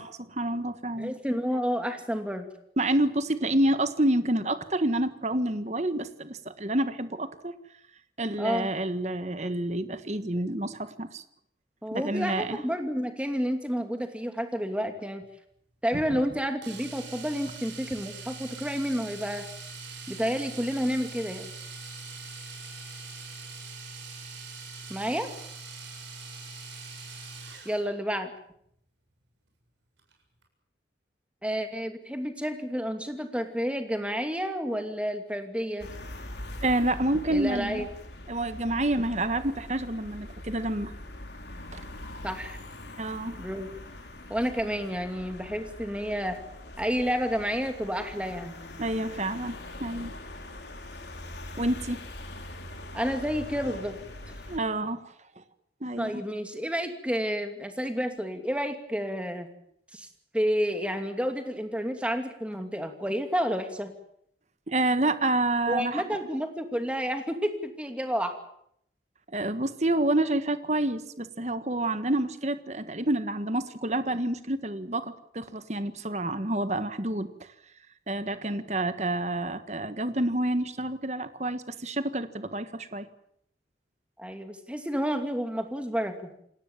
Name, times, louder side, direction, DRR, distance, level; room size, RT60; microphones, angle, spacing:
voice 1, 0.0-1.1 2.8-7.5 8.2-11.2 11.9-12.6 15.9-16.0 36.6-37.9 38.3-40.9 41.7-41.8 43.0-43.4 48.8-50.1 51.6-52.0 54.5-55.0 55.4-55.5 55.8-56.2 64.7-66.0 69.3-77.5 78.1-83.1, right 1 dB, 40° right, 11 dB, 1.5 m, -28 dB
voice 2, 1.0-2.5 8.4-8.7 11.8-15.2 15.8-19.4 20.1-21.5 24.9-25.3 27.6-28.3 31.4-35.9 37.3-37.8 42.2-42.6 43.4-43.7 44.3-46.4 46.8-48.5 52.9-54.0 56.0-59.5 59.9-60.1 60.3-63.9 65.7-68.4 84.2-86.3, equal, 5° right, 6 dB, 2.6 m, -30 dB
Domestic sounds home sounds, 16.6-27.9 30.0-30.1 30.4-30.5, right 3 dB, 90° right, 7.5 m, -42 dB
sound 1, 35.8-54.6, left 1 dB, 65° left, 3.8 m, -42 dB
28.5 x 18.5 x 7.3 m, 0.70 s
head